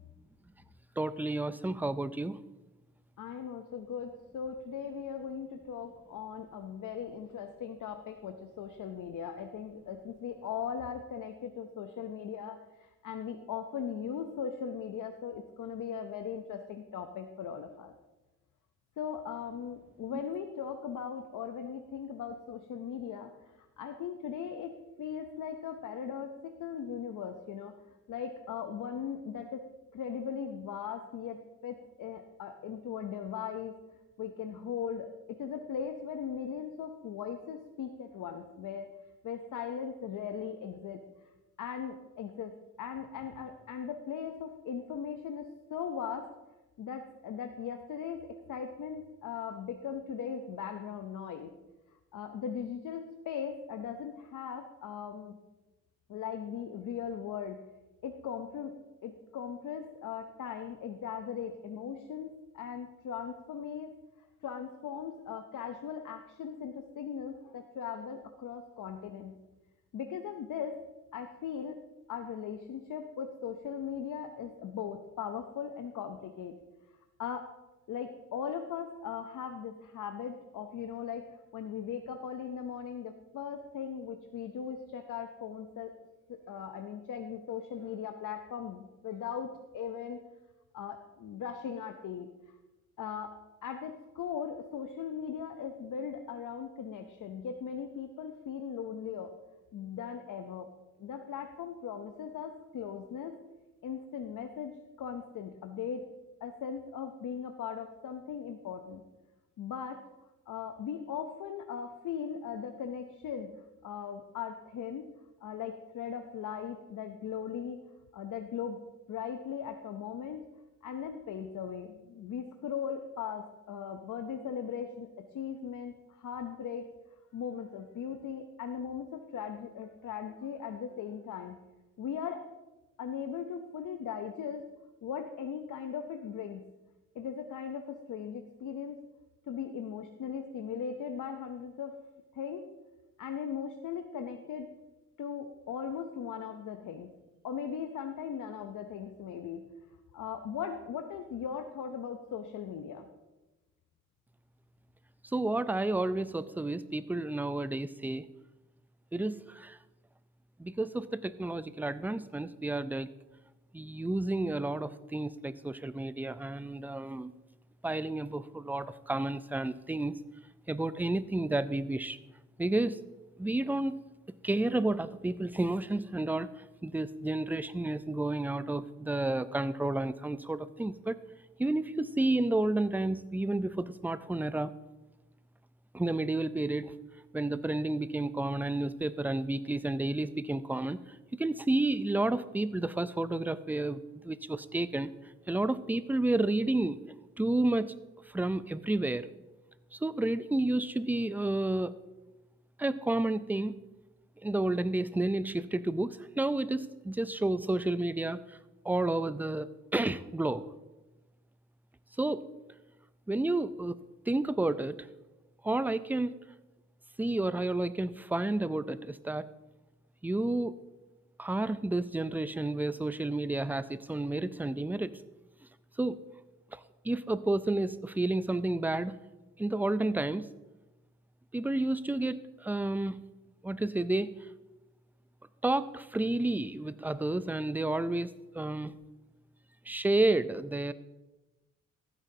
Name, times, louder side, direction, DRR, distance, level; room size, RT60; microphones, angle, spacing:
voice 1, 1.0-2.4 155.3-158.3 159.1-159.8 160.6-163.1 163.7-167.3 167.8-170.2 170.7-172.2 172.6-173.0 173.4-174.0 174.4-181.2 181.6-184.7 185.9-186.9 187.3-191.0 191.3-195.1 195.5-197.0 197.4-197.9 198.3-199.3 199.9-201.9 202.8-203.7 204.4-208.6 208.8-210.7 212.2-212.4 213.3-214.0 214.3-215.1 215.6-216.3 217.2-219.5 220.2-220.7 221.4-225.2 226.0-226.2 226.7-226.8 227.0-229.2 229.6-230.5 231.5-233.3 233.6-234.3 235.6-238.9 239.9-240.9, right 2 dB, 5° right, 14 dB, 0.3 m, -31 dB
voice 2, 3.2-17.9 19.0-23.3 23.8-27.7 28.1-29.6 29.9-33.7 34.2-38.9 39.2-41.0 41.6-46.3 46.8-51.5 52.1-55.4 56.1-57.6 58.0-58.8 59.0-64.0 64.4-69.4 69.9-70.8 71.1-71.8 72.1-76.6 77.2-77.5 77.9-85.9 86.3-90.2 90.7-92.3 93.0-93.4 93.6-99.3 99.7-100.7 101.0-103.4 103.8-106.0 106.4-109.0 109.6-110.0 110.5-113.5 113.8-115.1 115.4-117.8 118.1-118.8 119.1-120.5 120.8-126.9 127.3-131.6 132.0-132.4 133.0-134.6 135.0-136.6 137.2-139.0 139.5-141.9 142.3-142.6 143.2-144.7 145.2-147.1 147.4-149.6 150.1-153.1, left 8 dB, 75° left, 6 dB, 0.7 m, -39 dB
15.0 x 8.9 x 2.7 m, 1.1 s
cardioid pair, 85°, 31 cm